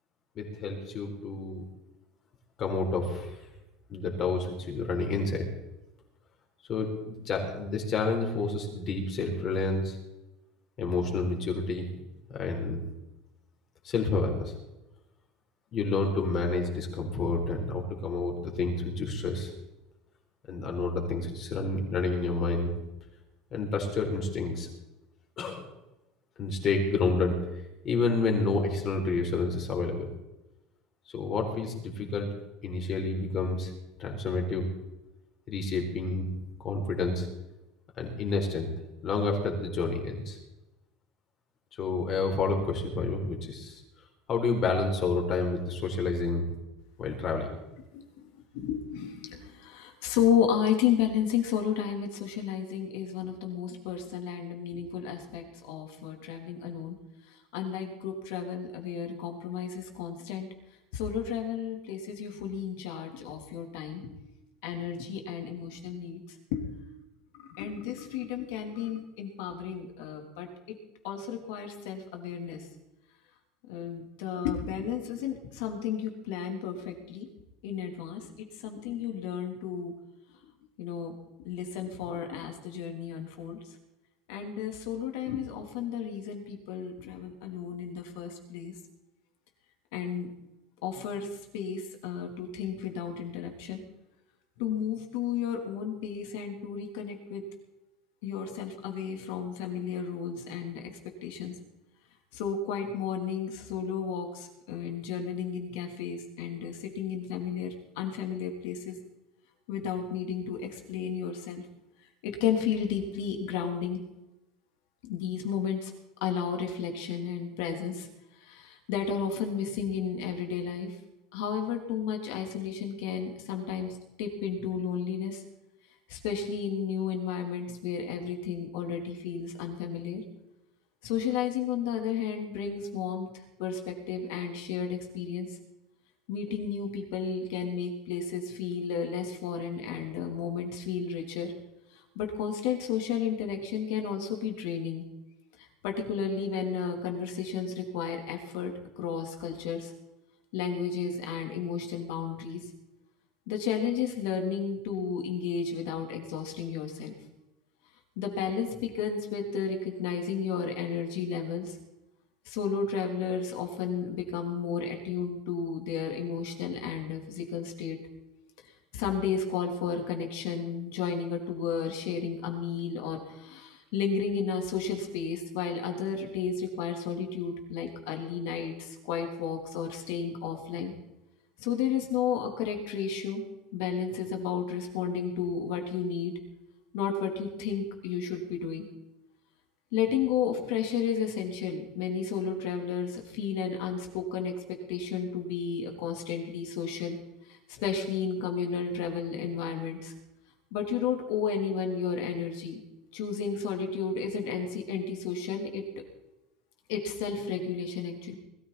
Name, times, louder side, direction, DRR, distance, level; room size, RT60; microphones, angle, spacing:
voice 1, 0.4-1.6 2.6-3.3 3.9-5.4 6.7-10.0 10.8-11.9 12.3-12.8 13.8-14.5 15.7-19.5 20.5-22.7 23.5-24.7 25.4-25.7 26.4-27.4 27.8-30.1 31.1-32.3 32.6-33.7 34.0-34.7 35.5-36.3 36.6-37.3 38.0-38.7 39.0-40.4 41.8-43.8 44.3-46.4 47.0-47.5, left 3 dB, 35° left, 2 dB, 4.3 m, -29 dB
voice 2, 47.9-48.3 48.5-57.0 57.5-60.5 60.9-64.2 64.6-66.2 66.5-66.8 67.3-70.5 71.0-72.7 73.7-77.3 77.6-78.3 78.6-79.9 80.8-83.6 84.3-88.7 89.9-90.3 90.8-93.8 94.6-97.4 98.2-101.6 102.3-109.0 109.7-111.6 112.2-114.0 115.0-115.9 116.2-118.1 118.4-121.0 121.3-125.4 126.1-130.2 131.0-133.3 133.6-135.5 136.3-141.5 141.9-145.0 145.6-149.9 150.5-152.7 153.5-157.1 158.2-161.8 162.4-168.0 168.9-180.9 181.6-183.4 183.7-186.3 186.9-188.9 189.9-194.5 194.9-197.2 197.5-200.1 200.7-202.8 203.1-205.8 206.9-208.4, left 7 dB, 80° left, 3 dB, 3.4 m, -32 dB
20.5 x 14.5 x 4.3 m, 0.98 s
cardioid pair, 150°, 0 cm